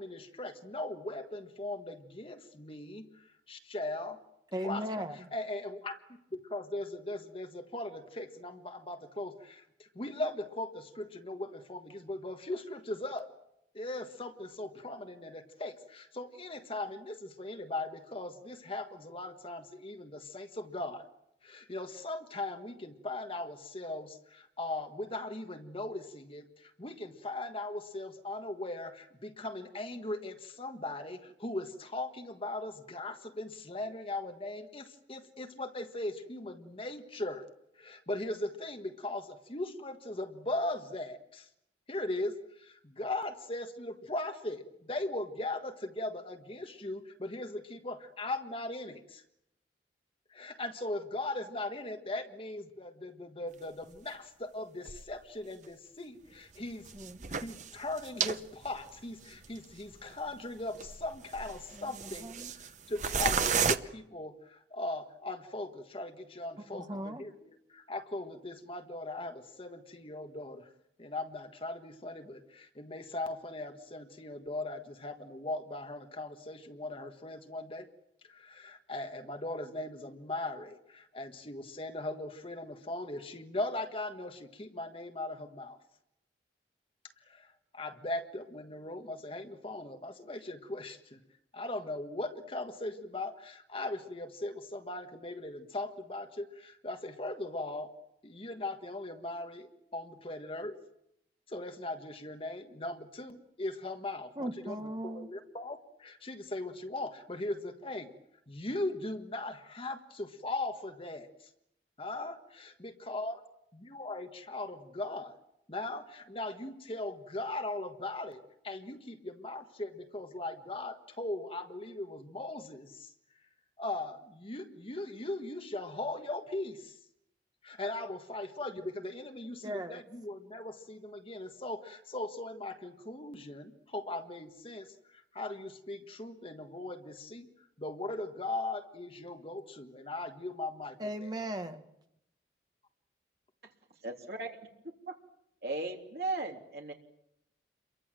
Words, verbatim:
in his tracks. No weapon formed against me shall prosper. And, and because there's a, there's, there's a part of the text, and I'm, I'm about to close. We love to quote the scripture, no weapon formed against, but, but a few scriptures up, there's something so prominent in the text. So anytime, and this is for anybody, because this happens a lot of times to even the saints of God. You know, sometimes we can find ourselves uh, without even noticing it. We can find ourselves unaware, becoming angry at somebody who is talking about us, gossiping, slandering our name. It's, it's, it's what they say is human nature. But here's the thing, because a few scriptures above that, here it is. God says through the prophet, they will gather together against you. But here's the key point. I'm not in it. And so if God is not in it, that means the, the, the, the, the master of deception and deceit, he's, he's turning his pots. He's, he's, he's conjuring up some kind of something to try to get people uh, unfocused, try to get you unfocused. Uh-huh. Here, I'll close with this. My daughter, I have a seventeen-year-old daughter. And I'm not trying to be funny, but it may sound funny. I have a seventeen-year-old daughter. I just happened to walk by her in a conversation with one of her friends one day. And my daughter's name is Amari. And she was saying to her little friend on the phone, if she know like I know, she'll keep my name out of her mouth. I backed up, went in the room. I said, hang the phone up. I said, make sure a question. I don't know what the conversation is about. Obviously upset with somebody because maybe they done talked about you. But I say, first of all, you're not the only Amari on the planet Earth. So that's not just your name. Number two is her mouth. Once you know the phone, she can say what you want. But here's the thing. You do not have to fall for that, huh? Because you are a child of God. Now, now you tell God all about it, and you keep your mouth shut because, like God told, I believe it was Moses, uh, you, you, you, you shall hold your peace. And I will fight for you, because the enemy you see yes. that you will never see them again. And so, so, so in my conclusion, hope I made sense. How do you speak truth and avoid deceit? The word of God is your go-to, and I yield my mic. Amen. That's right. Amen. And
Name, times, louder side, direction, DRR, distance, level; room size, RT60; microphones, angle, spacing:
voice 1, 0.0-4.2 4.6-5.0 5.3-6.0 6.3-13.3 13.7-21.0 21.4-37.5 37.7-41.5 41.9-49.2 50.3-56.9 57.4-70.7 71.0-77.9 78.2-85.8 87.2-91.2 91.5-97.9 98.2-100.8 101.5-104.8 105.0-108.1 108.5-111.5 112.0-113.4 113.7-115.3 115.7-123.1 123.8-127.0 127.6-141.3, left 2 dB, 30° left, 6 dB, 1.5 m, -39 dB
voice 2, 4.5-5.2 56.9-57.6 61.7-62.5 66.6-67.2 104.4-105.3 129.6-130.0 141.0-141.8, equal, 25° right, 6 dB, 1.5 m, -38 dB
sound 1, 53.8-53.9 54.9-55.0 55.4-55.5 56.9-58.4 58.7-58.8 59.4-59.6 60.0-60.1 60.7-61.1 61.3-62.7 63.0-63.8, right 6 dB, 45° right, 0.9 m, -32 dB
voice 3, 144.0-144.5 144.8-145.1 145.6-146.9, right 2 dB, 60° right, 2 dB, 3.3 m, -36 dB
28.5 x 23.0 x 7.7 m, 0.81 s
head